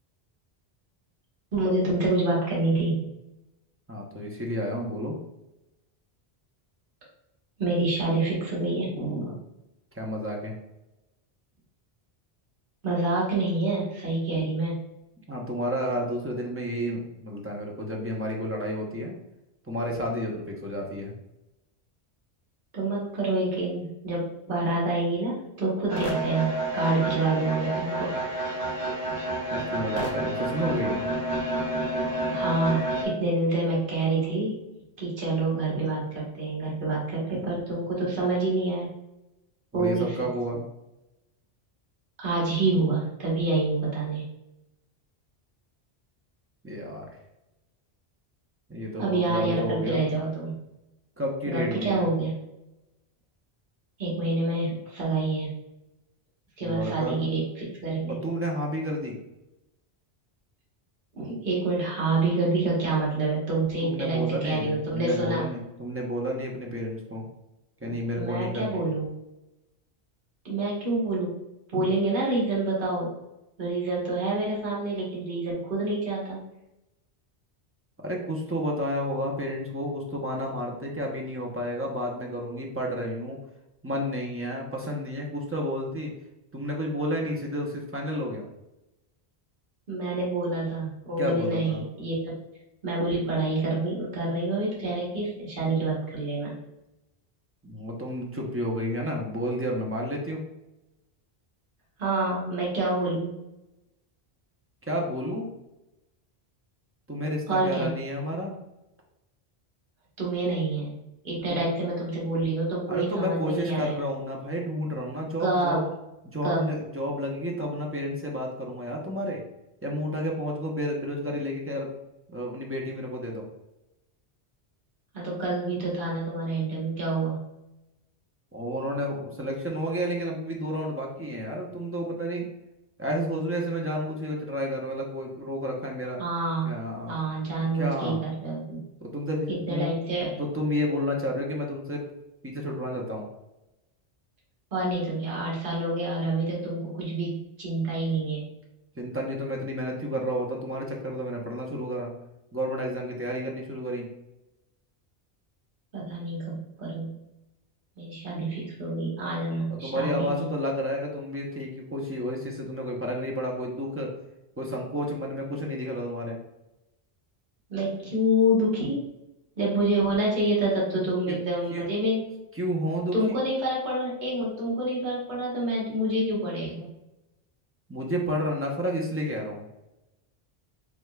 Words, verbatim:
मुझे तुमसे कुछ बात करनी थी। हाँ, तो इसीलिए आया हूँ, बोलो। मेरी शादी फिक्स हो गई है। क्या मजाक है? मजाक नहीं है, सही कह रही मैं। हाँ, तुम्हारा हर दूसरे दिन में यही मिलता है मेरे को, जब भी हमारी कोई लड़ाई होती है तुम्हारी शादी जरूर फिक्स हो जाती है। तो मत करो यकीन। जब बारात आएगी ना तो खुद देखते हैं, कार्ड भिजवा दूंगी मैं तुमको। किसकी वजह से? सच में हो गई? हाँ, इतने दिन से मैं कह रही थी कि चलो घर पे बात करते हैं, घर पे बात करते हैं, पर तुमको तो समझ ही नहीं आया। और हो ये गई सब कब फिक्स। हुआ? आज ही हुआ, तभी आई हूँ बताने। यार, ये तो अब बहुत यार गलत यार हो करते गया। रह जाओ तुम। कब की डेट गलत दी क्या है? हो गया? एक महीने में सगाई है, उसके बाद और शादी कब? की डेट फिक्स और करेंगे। तुमने हाँ भी कर दी? एक मिनट, हाँ भी कर दी का क्या मतलब है? तुमसे तुमने इतने टाइम से बोला कह रही नहीं, हूँ, तुमने तुमने बोला सुना? नहीं, तुमने बोला नहीं अपने पेरेंट्स को क्या नहीं मेरे को नहीं मैं क्या करनी? बोलूं? मैं क्यों बोलूं? बोलेंगे ना, रीजन बताओ। रीजन तो है मेरे सामने, लेकिन रीजन खुद नहीं चाहता। अरे कुछ तो बताया होगा पेरेंट्स को, कुछ तो बहाना मारते कि अभी नहीं हो पाएगा, बाद में करूंगी, पढ़ रही हूँ, मन नहीं है, पसंद नहीं है, कुछ तो बोलती। तुमने कुछ बोला ही नहीं, सीधे सिर्फ फाइनल हो गया। मैंने बोला था, वो क्या बोले बोला था? नहीं ये सब। मैं बोली पढ़ाई कर रही कर रही हूँ अभी, तो कह रहे कि शादी के बाद कर लेना। वो तुम चुप भी हो गई है ना, बोल दिया और मैं मान लेती हूँ। हाँ, मैं क्या बोलूं? क्या बोलूँ? तुम्हें रिश्ता और प्यारा क्या? नहीं है हमारा? तुम्हें नहीं है। इतने टाइम से मैं तुमसे बोल रही हूँ, तुमको अरे, ही तो मैं समझ में कोशिश नहीं आ कर रहा है। रहा हूँ ना भाई, ढूंढ रहा हूँ ना जॉब कब? जॉब। जॉब कब? लग, जॉब लगेगी तब ना पेरेंट्स से बात करूंगा यार तुम्हारे। या मुंह उठा के पहुंच को बे, बेरोजगारी लेके क्या, अपनी बेटी मेरे को दे दो। हाँ, तो कल भी तो था ना तुम्हारा इंटरव्यू, क्या हुआ? और उन्होंने सिलेक्शन हो गया, लेकिन अभी भी दो राउंड बाकी हैं यार, तुम तो पता नहीं ऐसे सोच रहे हो, ऐसे मैं जानबूझ के ट्राई कर रहा हूँ, मतलब कोई रोक रखा है मेरा। हाँ। क्या? हाँ, क्या? जानबूझ के ही कर रहे हो तुम। तो तुम तभी इतने तुम टाइम से। तो तुम ये बोलना चाह रहे हो कि मैं तुमसे पीछे छुड़वाना चाहता हूँ? और नहीं तो क्या, आठ साल हो गए और अभी तक तुमको कुछ भी चिंता ही नहीं है। चिंता नहीं तो मैं इतनी मेहनत क्यों कर रहा होता तुम्हारे चक्कर में? तो मैंने पढ़ना शुरू करा, गवर्नमेंट एग्जाम की तैयारी करनी शुरू करी। पता नहीं कब करूँ। मेरी शादी फिक्स हो गई, आ जाना और तुम्हारी शादी आवाज से में। तो लग रहा है कि तुम भी ठीक ही खुशी हो इस चीज से, तुम्हें कोई फर्क नहीं पड़ा, कोई दुख, कोई संकोच मन में कुछ नहीं दिख रहा तुम्हारे। मैं क्यों दुखी? जब मुझे होना चाहिए था तब तो तुम क्यों? एकदम क्यों? मजे में। क्यों हो दुखी? तुमको नहीं फर्क पड़ रहा, एक मिनट, तुमको नहीं फर्क पड़ रहा तो मैं मुझे क्यों पड़ेगा? मुझे पड़ रहा ना फर्क, इसलिए कह रहा हूँ।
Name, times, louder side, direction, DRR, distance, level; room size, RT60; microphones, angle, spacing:
voice 1, 1.5-3.1 7.6-9.3 12.8-14.8 22.7-28.1 32.3-34.5 35.0-38.9 39.7-40.1 42.2-44.2 49.0-50.6 51.4-52.3 54.0-55.5 56.6-58.2 61.1-65.5 67.8-69.1 70.4-71.3 71.7-73.1 73.6-76.4 89.9-92.4 92.8-96.5 102.0-103.3 107.5-107.9 110.2-110.9 111.2-114.0 115.4-115.8 116.4-116.7 125.1-127.5 136.2-136.8 137.1-138.8 139.5-140.3 144.7-148.4 155.9-157.2 158.0-160.5 167.7-169.0 169.6-172.2 173.1-176.9, right 2 dB, 50° right, -6 dB, 1.5 m, -27 dB
voice 2, 3.9-5.2 9.9-10.5 15.3-19.1 19.7-21.1 29.5-31.1 39.7-40.6 46.6-47.1 48.7-50.0 51.2-52.1 56.6-57.2 58.1-59.2 63.8-67.3 67.8-68.8 78.0-83.4 83.8-86.1 86.5-88.4 91.2-91.8 97.6-100.4 104.8-105.5 107.1-108.6 111.5-111.7 112.9-115.9 116.2-119.4 119.8-121.9 122.3-123.5 128.5-132.5 133.0-136.2 136.6-137.2 137.7-138.2 139.0-139.9 140.3-142.0 142.4-143.2 148.9-152.1 152.5-154.1 159.7-164.1 164.6-166.4 170.9-171.0 171.3-171.4 171.7-171.8 172.5-173.4 177.9-179.6, equal, 15° right, -1 dB, 0.7 m, -31 dB
sound 1, 25.9-33.0, right 1 dB, 75° right, 1.4 m, -29 dB
4.8 x 3.7 x 2.3 m, 0.91 s
omnidirectional pair, 1.1 m